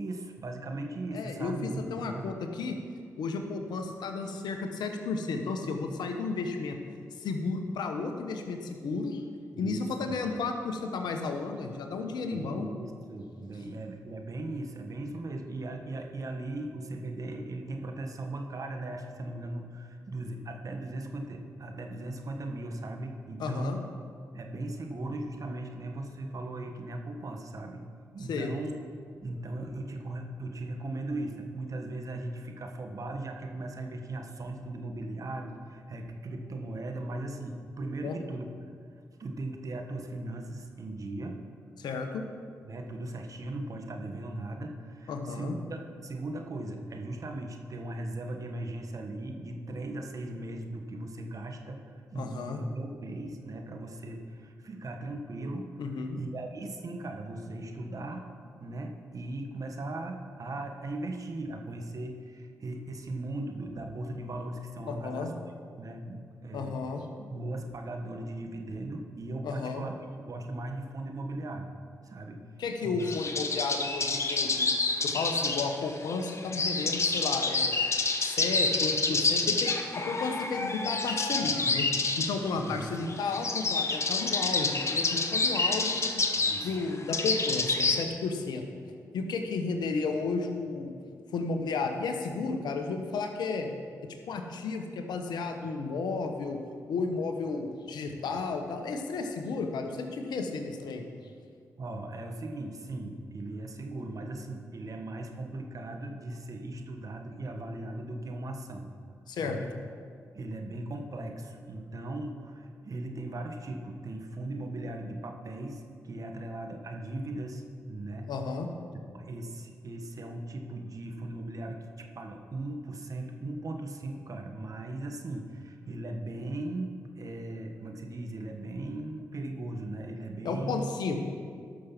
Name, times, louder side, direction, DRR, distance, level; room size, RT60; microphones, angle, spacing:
voice 1, 0.0-2.3 9.5-10.2 12.2-23.8 24.3-27.8 28.1-28.8 29.2-38.7 39.2-41.4 42.6-55.7 56.1-58.3 58.6-66.7 67.2-69.9 70.3-71.7 72.0-72.4 72.8-73.0 82.6-82.8 86.4-86.7 101.8-108.9 109.4-109.7 110.3-118.3 119.1-130.9, right 2 dB, 50° right, 4 dB, 1.4 m, -38 dB
voice 2, 1.1-2.8 3.2-6.8 7.2-9.2 9.6-12.7 23.4-23.8 28.3-28.5 38.0-38.1 41.8-42.2 45.1-45.5 52.1-52.6 55.8-56.2 64.9-65.3 66.5-67.0 69.4-69.9 72.6-74.7 75.0-77.8 78.2-86.2 86.6-88.6 89.1-90.9 91.3-93.7 94.0-96.6 96.9-101.0 109.3-109.6 118.3-118.7 130.4-131.4, left 4 dB, 75° left, 5 dB, 1.1 m, -33 dB
sound 1, 73.0-88.0, left 3 dB, 40° left, 1.1 m, -28 dB
12.5 x 6.3 x 5.9 m, 2.2 s
supercardioid pair, 45°, 7 cm